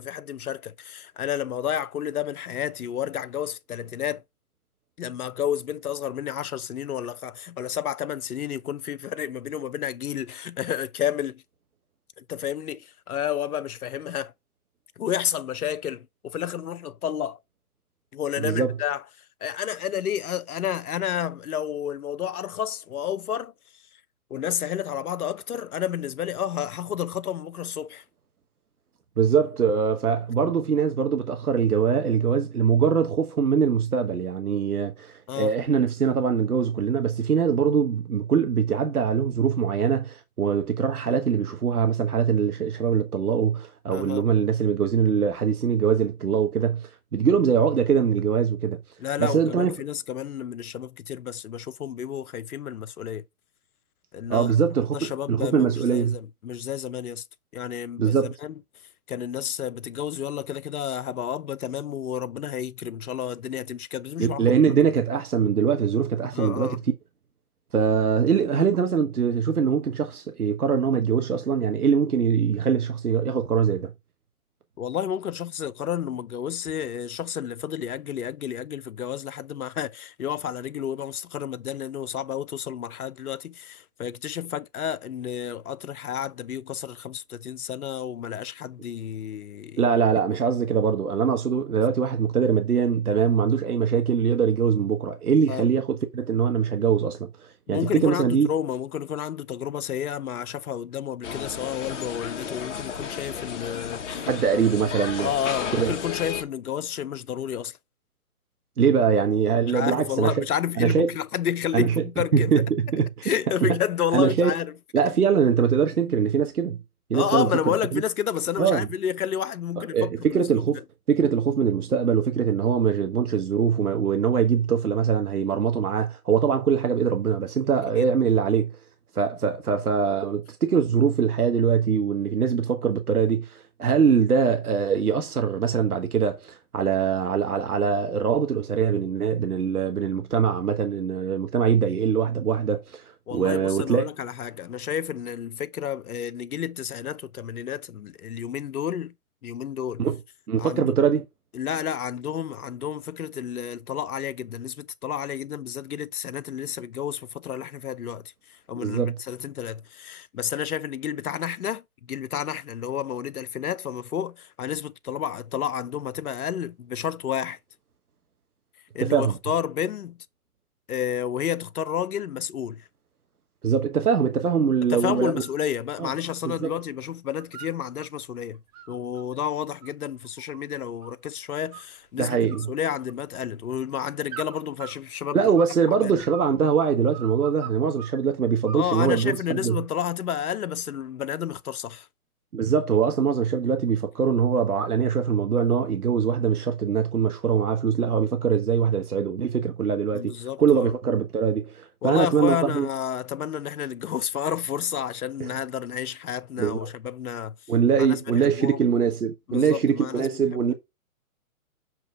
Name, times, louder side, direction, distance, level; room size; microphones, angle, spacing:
voice 1, 0.0-4.2 5.0-11.4 12.2-14.3 15.0-17.4 18.1-19.0 19.4-23.5 24.3-28.0 35.3-35.5 43.9-44.3 49.0-53.2 54.1-54.5 54.9-57.2 57.5-58.5 59.1-64.6 66.3-66.8 74.8-89.8 95.5-95.6 97.7-104.3 105.2-107.7 109.7-112.6 113.2-114.7 117.1-120.4 128.0-128.1 143.3-149.1 149.4-150.0 150.6-150.9 151.5-158.2 158.7-161.8 162.1-167.6 168.9-170.2 170.9-172.8 174.8-178.6 178.9-185.4 186.0-186.2 188.7-192.1 200.1-200.9 202.0-207.5 208.0-208.9 209.5-210.7, left 9 dB, 80° left, 0.7 m, -30 dB
voice 2, 18.4-18.7 29.2-48.8 49.2-49.8 54.3-56.1 58.0-58.3 64.2-66.8 67.7-73.9 89.8-97.3 97.7-98.5 104.3-105.3 105.7-105.9 108.8-110.4 110.8-111.1 111.7-112.0 112.3-113.1 113.6-113.7 114.1-114.5 114.9-116.8 117.1-117.5 117.9-118.0 118.6-118.9 119.8-120.8 121.1-128.7 129.1-143.0 143.3-144.0 150.0-150.2 150.5-151.2 158.7-159.1 169.0-169.4 173.6-175.4 176.0-176.1 176.4-176.7 182.2-182.7 185.3-189.8 192.5-202.9 205.4-205.5 206.6-206.9 207.7-210.7, right 7 dB, 85° right, 1.1 m, -23 dB
supermarket ambience, 101.2-106.4, left 7 dB, 55° left, 1.0 m, -33 dB
sound 1, 175.2-175.6 175.9-176.9 177.2-178.1 178.5-181.3 181.7-182.2 182.5-183.5 184.3-185.8 186.1-188.2 188.6-189.4, right 10 dB, 30° right, 0.7 m, -42 dB
7.2 x 2.9 x 4.8 m
hypercardioid pair, 140°, 43 cm